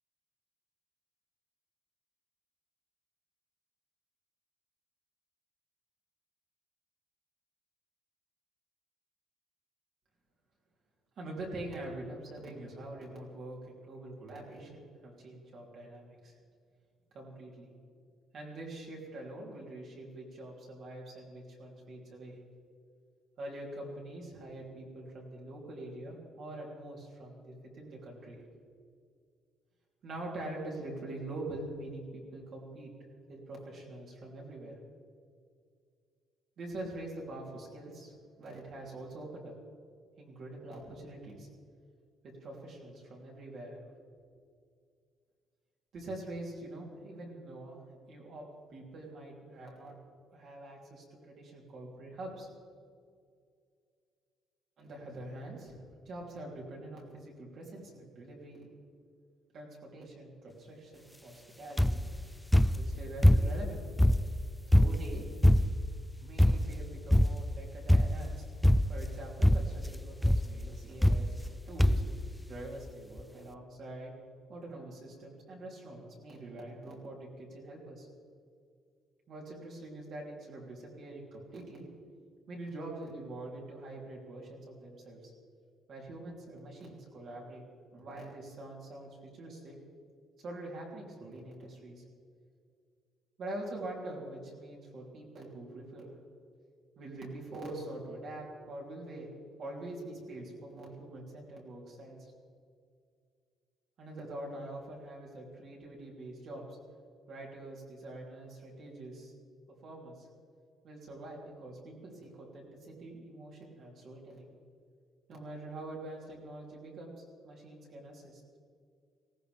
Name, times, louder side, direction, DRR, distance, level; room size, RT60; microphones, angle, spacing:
voice 1, 11.2-16.3 17.1-17.7 18.3-22.4 23.4-28.4 30.0-32.9 33.3-34.8 36.6-39.5 40.2-41.5 42.2-43.8 45.9-47.8 48.1-50.0 50.3-52.5 54.8-58.7 59.5-62.1 62.7-63.8 64.7-65.3 66.2-68.4 68.9-72.0 72.5-74.1 74.5-78.1 79.3-81.9 82.5-85.3 85.9-87.6 87.9-89.8 90.4-92.0 93.4-96.1 97.0-99.3 99.6-102.3 104.0-106.8 107.3-109.3 109.8-110.3 110.8-114.5 115.3-118.4, right 1 dB, 45° right, -2 dB, 3.3 m, -44 dB
sound 1, 61.8-62.2 62.5-63.7 64.0-65.9 66.4-66.8 67.1-67.5 67.9-68.3 68.6-69.1 69.4-69.9 70.2-70.5 71.0-71.5 71.8-72.2 72.9-73.0 73.2-73.3, left 1 dB, ahead, 0.3 m, -24 dB
18.5 x 17.0 x 3.5 m, 2.2 s
cardioid pair, 175°, 0 cm